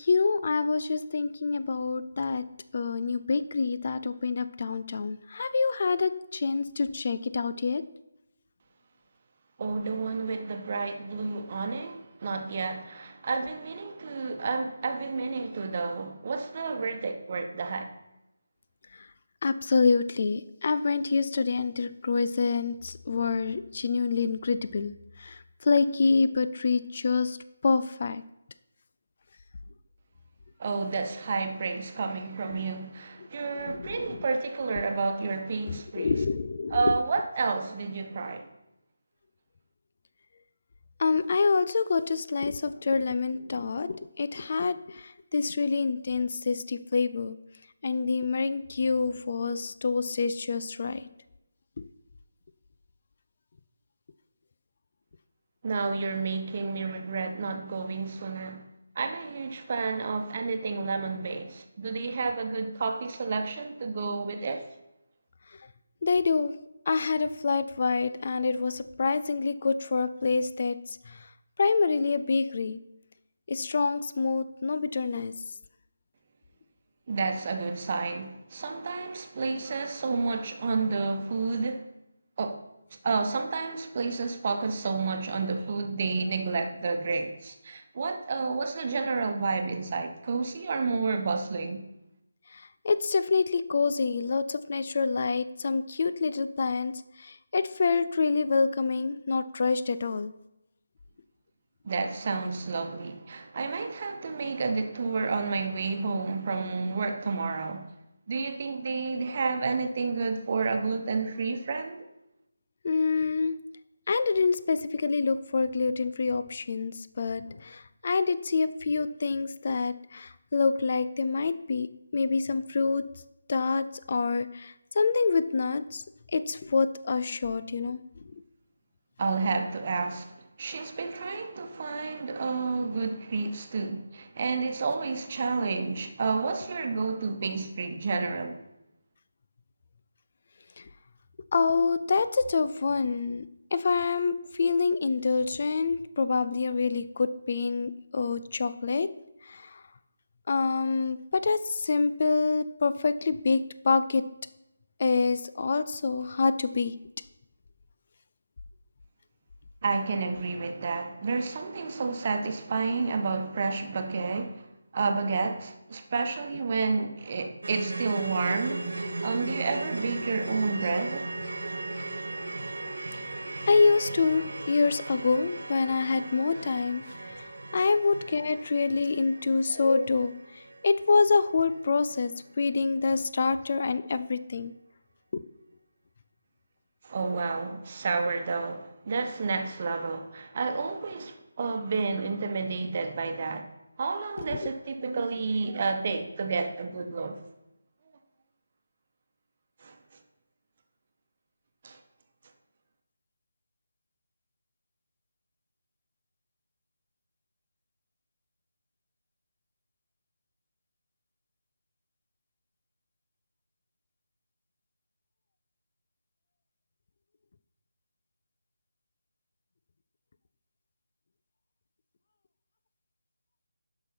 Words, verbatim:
You know, I was just thinking about that uh, new bakery that opened up downtown. Have you had a chance to check it out yet? Oh, the one with the bright blue awning? Not yet. I've been meaning to. Um, I've been meaning to though. What's the verdict worth the hype? Absolutely. I went yesterday and the croissants were genuinely incredible. Flaky, buttery, just perfect. Oh, that's high praise coming from you. You're pretty particular about your pastries. Uh, what else did you try? Um, I also got a slice of their lemon tart. It had this really intense, tasty flavor, and the meringue was toasted just right. Now you're making me regret not going sooner. I'm a huge fan of anything lemon based. Do they have a good coffee selection to go with it? They do. I had a flat white, and it was surprisingly good for a place that's primarily a bakery. It's strong, smooth, no bitterness. That's a good sign. Sometimes places so much on the food. Oh, uh, sometimes places focus so much on the food they neglect the drinks. What uh, what's the general vibe inside? Cozy or more bustling? It's definitely cozy, lots of natural light, some cute little plants. It felt really welcoming, not rushed at all. That sounds lovely. I might have to make a detour on my way home from work tomorrow. Do you think they have anything good for a gluten-free friend? Hmm, I didn't specifically look for gluten free options, but I did see a few things that looked like they might be. Maybe some fruits, tarts, or something with nuts. It's worth a shot, you know. I'll have to ask. She's been trying to find uh, good treats too, and it's always challenge. Uh, what's your go-to pastry generally? Oh, that's a tough one. If I'm feeling indulgent, probably a really good pain or chocolate. Um, but a simple, perfectly baked baguette is also hard to beat. I can agree with that. There's something so satisfying about fresh baguette, uh, baguettes, especially when it, it's still warm. Um, do you ever bake your own bread? I used to years ago when I had more time. I would get really into sourdough. It was a whole process, feeding the starter and everything. Oh wow, sourdough. That's next level. I always uh, been intimidated by that. How long does it typically uh, take to get a good loaf?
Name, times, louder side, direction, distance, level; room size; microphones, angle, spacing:
voice 1, 0.0-2.4 2.7-7.8 19.4-24.9 25.2-27.4 27.6-28.2 32.5-32.6 33.6-34.2 36.0-37.0 41.0-47.4 47.8-51.0 51.8-51.9 66.0-66.5 66.9-70.8 71.1-71.2 71.6-72.8 73.5-75.3 92.8-96.9 97.2-100.3 112.8-113.6 114.1-121.9 122.1-123.0 123.5-126.0 126.3-128.0 141.5-143.5 143.7-149.1 149.5-149.6 150.5-154.2 155.0-156.9 173.7-177.0 177.3-180.3 180.8-182.3 182.6-184.7 185.3-185.4 194.5-194.7, left 4 dB, 45° left, 0.4 m, -26 dB
voice 2, 9.6-17.9 30.6-36.2 36.7-38.5 55.6-58.6 58.9-64.6 77.1-81.8 82.4-82.6 83.0-91.8 101.8-107.9 108.3-112.1 129.2-138.6 159.8-164.6 164.9-171.2 171.9-172.1 177.8-177.9 187.0-193.7 194.0-197.4 199.8-200.0 201.8-202.0, right 4 dB, 40° right, 1.0 m, -30 dB
sound 1, 167.6-181.8 182.1-182.3 182.7-182.8, right 2 dB, 70° right, 1.3 m, -37 dB
10.0 x 5.8 x 5.9 m
figure-of-eight pair, 155°, 0 cm